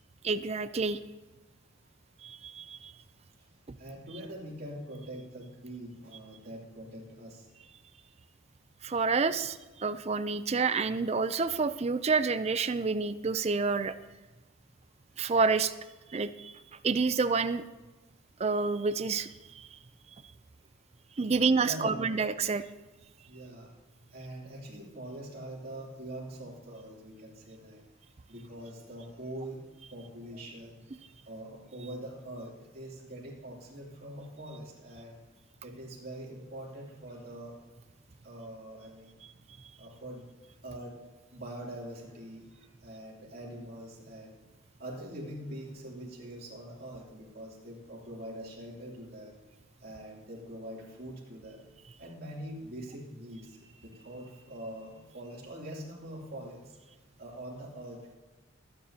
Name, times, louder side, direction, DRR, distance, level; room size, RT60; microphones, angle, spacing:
voice 1, 0.2-1.0 2.2-2.9 3.7-3.8 8.8-14.0 15.2-15.7 16.1-17.6 18.4-19.8 21.2-22.6, right 4 dB, 30° right, 12 dB, 0.4 m, -29 dB
voice 2, 3.8-7.5 21.6-22.2 23.3-23.7 24.1-27.8 28.3-30.9 31.2-35.2 35.6-37.6 38.2-39.2 39.8-40.3 40.6-41.0 41.3-44.4 44.8-49.4 49.8-51.6 52.0-56.8 57.2-58.2, right 1 dB, 45° right, -3 dB, 3.0 m, -43 dB
22.5 x 9.5 x 2.9 m, 1.2 s
head